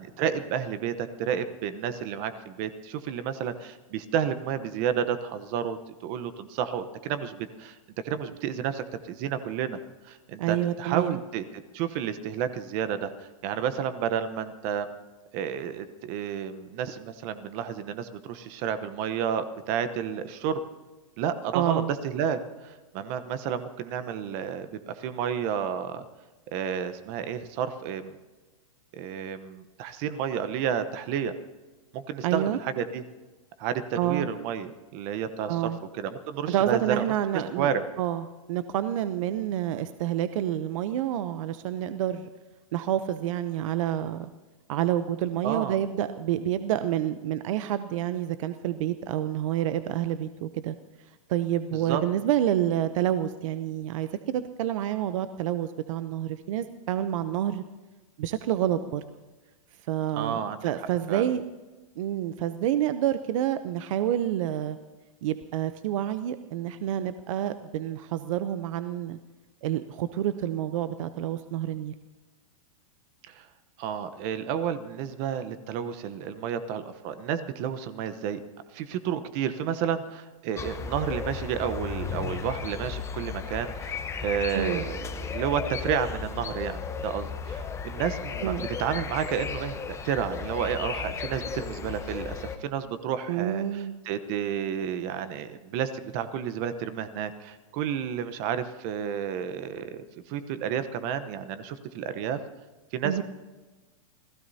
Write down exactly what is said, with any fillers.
تراقب أهل بيتك، تراقب الناس اللي معاك في البيت، تشوف اللي مثلًا بيستهلك مَيّة بزيادة ده تحذّره، ت تقول له، تنصحه، أنت كده مش بت أنت كده مش بتأذي نَفْسك، أنت بتأذينا كُلّنا، أنت ت أيوه تحاول تمام. ت ت تشوف الاستهلاك الزيادة ده، يعني مثلًا بدل ما أنت آآ ت الناس مثلًا بنلاحظ إن الناس بترُش الشارع بالمَيّة بتاعة ال الشُرب، لأ ده غلط، ده آه. استهلاك، م م مثلًا ممكن نعمل بيبقى في مَيّة آآ اسمها إيه، صرف آمم آمم تحسين مَيّة، اللي هي تحلية، ممكن نستخدم أيوه. الحاجة دي، إعادة تدوير آه. المَيّة اللي هي بتاع الصرف آه. وكده، ممكن أنت نرُش بيها قصدك إن الزرع، إحنا نرُش بيها ن ن الشوارع. آه، نقنّن من استهلاك المَيّة علشان نقدر نحافظ يعني على على وجود المَيّة، وده آه. يبدأ ب بيبدأ من من أي حد يعني إذا كان في البيت أو إن هو يراقب أهل بيته وكده. طيب بالضبط. وبالنسبة للتلوث، يعني عايزاك كده تتكلم معايا موضوع التلوث بتاع النهر، في ناس بتتعامل مع النهر بشكل غلط برضه، ف آه، ف عندِك حق فعلًا. فإزاي إمم، فإزاي نقدر كده نحاول يبقى في وعي إن إحنا نبقى بنحذّرهم عن ال خطورة الموضوع بتاع تلوث نهر النيل؟ آه، الأول بالنسبة للتلوث ال المَيّة بتاع الأفراد، الناس بتلوث المَيّة إزاي؟ في في طرق كتير، في مثلًا آآ النهر اللي ماشي ده أو ال أو البحر اللي ماشي في كل مكان إمم. آآ اللي هو التفريعة من النهر يعني، ده قصدي. الناس م إمم. بتتعامل معاه كإنه إيه، ترعة، اللي هو إيه، أروح في ناس بترمي زبالة فيه للأسف، في ناس بتروح إمم. ت ت يعني البلاستيك بتاع كل الزبالة ترميها هناك، كل مش عارف في في في الأرياف كمان، يعني أنا شُفت في الأرياف في ناس اهم.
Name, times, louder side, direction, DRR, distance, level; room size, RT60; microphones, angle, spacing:
voice 1, 0.0-7.8 8.0-9.8 10.0-11.4 11.7-14.9 15.3-20.6 21.2-26.0 26.5-28.1 28.9-31.3 31.9-33.0 33.6-37.0 37.5-37.9 45.4-45.8 51.8-52.0 60.1-60.6 61.1-61.3 73.3-73.5 73.8-78.4 78.7-102.4 102.9-103.2, right 8 dB, 45° right, 11 dB, 1.0 m, -31 dB
voice 2, 10.4-11.2 21.5-21.9 32.2-32.6 34.0-34.3 35.5-35.8 36.5-37.7 38.0-42.3 42.7-44.3 44.7-50.7 51.3-57.6 58.2-59.0 59.9-61.4 62.0-64.8 65.2-69.2 69.6-71.9 84.5-84.9 88.4-88.7 93.3-94.0 103.0-103.2, right 11 dB, 65° right, 11 dB, 0.7 m, -28 dB
sound 1, 80.6-92.6, left 6 dB, 15° left, 0.9 m, -35 dB
28.0 x 17.0 x 2.8 m, 1.2 s
hypercardioid pair, 135°, 18 cm